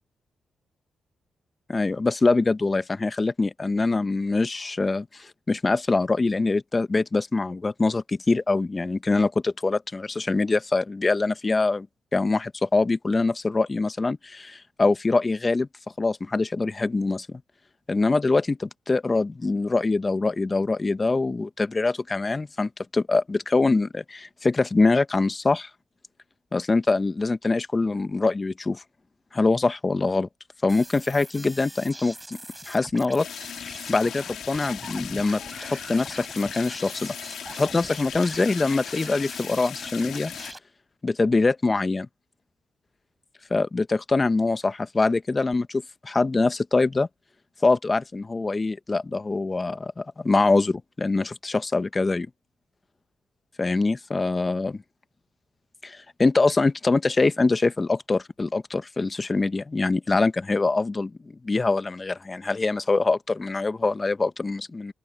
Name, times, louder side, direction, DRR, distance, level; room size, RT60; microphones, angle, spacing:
voice 1, 1.7-11.9 12.1-15.7 16.0-17.4 17.9-25.7 26.5-28.8 29.3-30.3 30.6-32.1 32.7-33.3 33.9-37.1 37.6-40.3 41.0-42.1 43.5-47.1 47.6-52.3 53.6-54.8 55.8-64.9, left 3 dB, 30° left, 1.1 m, -24 dB
sound 1, 30.7-40.6, right 1 dB, 10° right, 4.4 m, -43 dB
sound 2, 33.2-40.5, left 9 dB, 75° left, 1.5 m, -38 dB
open air
supercardioid pair, 55°, 0 cm